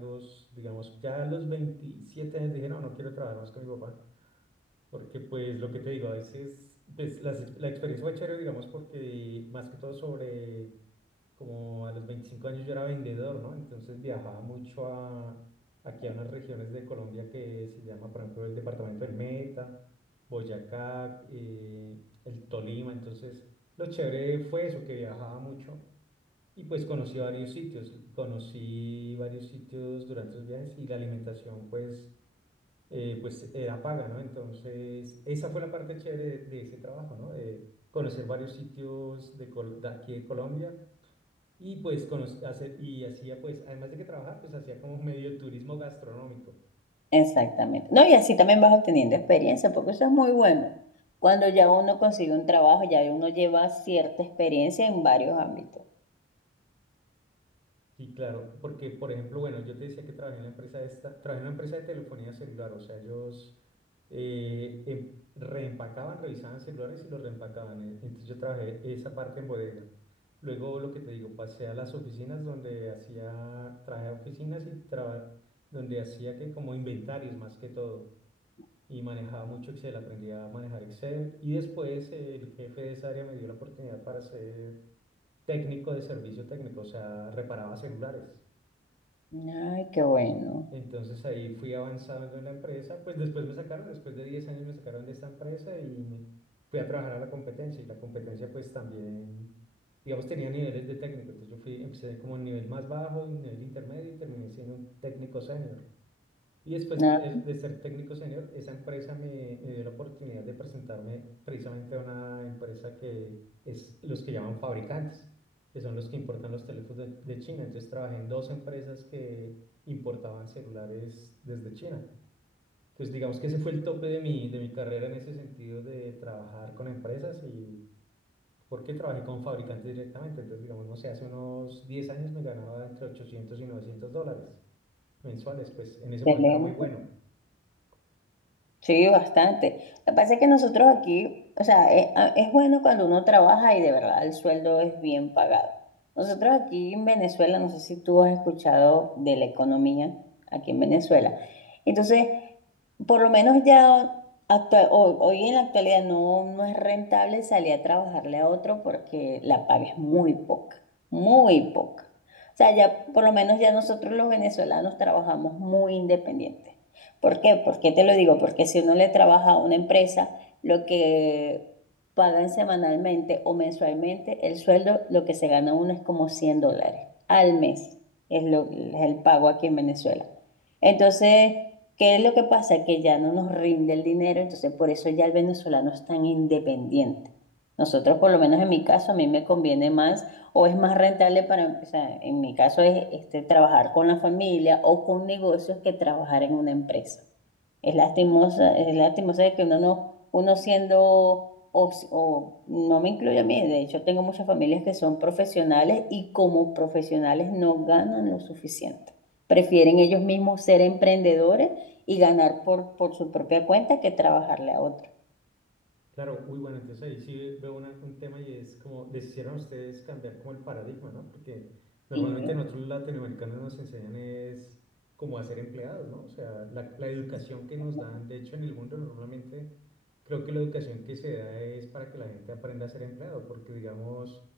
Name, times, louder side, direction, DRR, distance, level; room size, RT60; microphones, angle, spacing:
voice 1, 0.0-3.9 4.9-6.6 6.9-10.7 11.4-15.4 15.8-19.7 20.3-22.0 22.2-23.4 23.8-25.8 26.6-32.0 32.9-37.6 37.9-40.8 41.6-46.5 58.0-63.5 64.1-65.1 65.4-69.8 70.4-75.2 75.7-78.0 78.9-84.8 85.5-88.3 90.7-96.2 96.7-99.5 100.1-105.8 106.7-113.4 113.6-115.2 115.7-119.5 119.9-122.0 123.0-127.8 128.7-134.5 135.2-137.0 216.2-221.6 222.1-224.7 225.2-229.7 230.3-234.4, right 1 dB, 30° right, 9 dB, 3.9 m, -38 dB
voice 2, 47.1-50.7 51.2-55.6 89.3-90.6 107.0-107.2 136.3-136.7 138.8-139.7 140.1-141.3 141.6-145.7 146.2-150.1 150.5-151.3 151.9-152.3 153.1-154.1 154.5-160.6 161.1-161.9 162.6-166.5 167.2-170.3 170.6-171.6 172.2-176.9 177.3-177.8 178.3-180.2 180.8-181.6 182.0-187.1 187.8-197.0 197.8-200.0 200.3-201.4 201.7-208.9 209.5-211.7 212.1-214.9 222.2-222.4, left 2 dB, 45° left, 8 dB, 1.4 m, -21 dB
27.5 x 15.5 x 6.3 m, 0.62 s
head